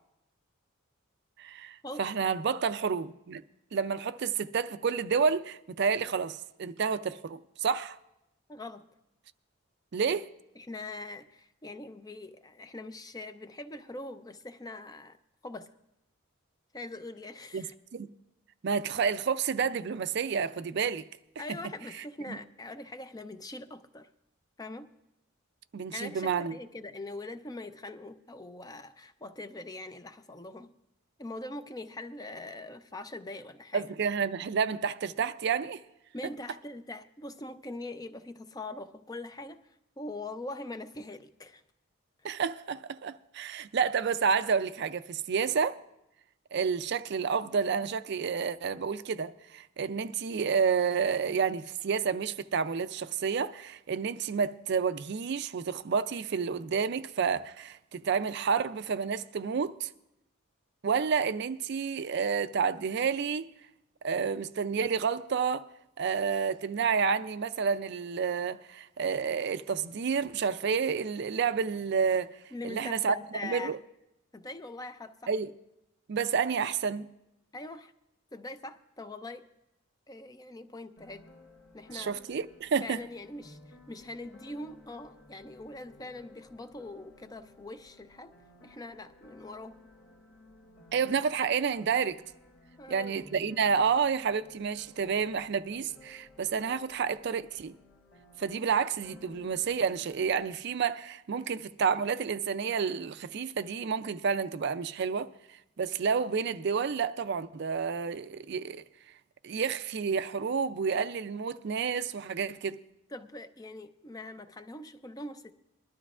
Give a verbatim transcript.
فاحنا هنبطل حروب لما نحط الستات في كل الدول. متهيألي خلاص انتهت الحروب، صح؟ غلط. ليه؟ احنا يعني بي... احنا مش بنحب الحروب، بس احنا خبثة، مش عايزة اقول يعني. يا ستي، ما الخ- الخبز ده دبلوماسية، خدي بالك. ايوه، بس احنا اقول لك حاجة، احنا بنشيل اكتر، فاهمة؟ يعني بنشيل انا شايفة بمعنى. حاجة كده، ان الولاد لما يتخانقوا او وات ايفر يعني اللي حصل لهم، الموضوع ممكن يتحل آه، في عشر دقايق ولا قصدي حاجة. كده احنا بنحلها من تحت لتحت يعني. من تحت لتحت، بص ممكن ي- يبقى في تصالح وكل حاجة، والله ما نسيها لك. لا، طب بس عايزة اقول لك حاجة في السياسة. الشكل الافضل، انا شكلي آه، انا بقول كده، ان انت يعني في السياسه مش في التعاملات الشخصيه، ان انت ما تواجهيش وتخبطي في اللي قدامك فتتعمل حرب فناس تموت، ولا ان انت تعديها لي آه، مستنيه لي غلطه آه، تمنعي عني مثلا ال- آه، التصدير، مش عارفه ايه اللعب اللي اللي اللي من احنا تحت ساعات بنعمله. لتحت. تصدقي والله حد صح. اي، بس اني احسن. ايوه، تصدقي صح. طب والله آه، يعني بوينت اهيد، ان احنا شفتي؟ فعلا يعني مش مش هنديهم اه يعني ولاد فعلا بيخبطوا كده في وش الحد، احنا لا من وراه. ايوه، بناخد حقنا اندايركت. يعني اه. تلاقينا اه يا حبيبتي ماشي تمام احنا بيس، بس انا هاخد حقي بطريقتي. فدي بالعكس، دي دبلوماسيه. انا شا... يعني فيما ممكن في التعاملات الانسانيه الخفيفه دي ممكن فعلا تبقى مش حلوه، بس لو بين الدول لا طبعا ده ي... يخفي حروب ويقلل موت ناس وحاجات كده. طب يعني ما ما تخليهمش كلهم ست،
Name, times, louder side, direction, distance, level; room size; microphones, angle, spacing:
voice 1, 1.4-3.4 3.7-8.0 9.9-10.3 17.5-17.6 17.9-18.1 18.6-21.1 22.3-22.4 25.7-26.5 33.7-35.8 42.2-45.8 46.5-59.9 60.8-63.5 64.0-65.7 66.0-73.2 73.4-73.8 75.3-75.5 76.1-77.1 81.9-83.0 90.9-92.2 92.9-97.8 98.4-108.8 109.4-112.8, right 6 dB, 50° right, 0.4 m, -30 dB
voice 2, 8.5-8.8 10.6-15.2 15.4-15.7 16.7-17.7 21.4-24.1 24.6-24.9 25.9-30.7 31.2-33.9 36.1-41.6 72.5-73.8 74.3-75.3 77.5-77.9 78.3-79.4 80.1-81.3 81.7-82.2 82.8-88.3 88.6-89.8 92.8-93.2 113.1-115.5, left 2 dB, 15° left, 0.4 m, -42 dB
sound 1, 81.0-100.6, left 2 dB, 65° left, 1.8 m, -56 dB
21.5 x 12.5 x 2.4 m
head